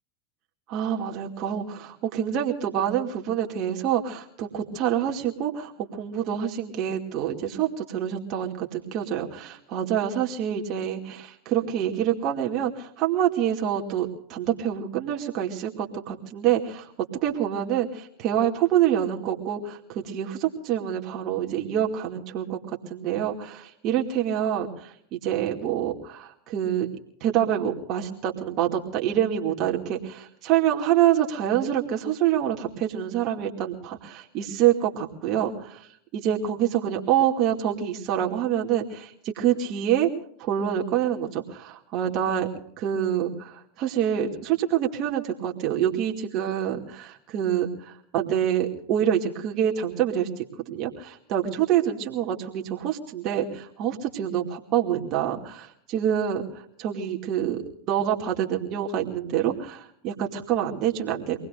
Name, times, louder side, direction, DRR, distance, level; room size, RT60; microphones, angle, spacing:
voice 1, 0.7-26.9 27.2-40.1 40.4-42.5 42.8-61.4, right 10 dB, 50° right, 1 dB, 2.4 m, -26 dB
26.0 x 19.5 x 2.6 m, 0.66 s
hypercardioid pair, 105°, 0 cm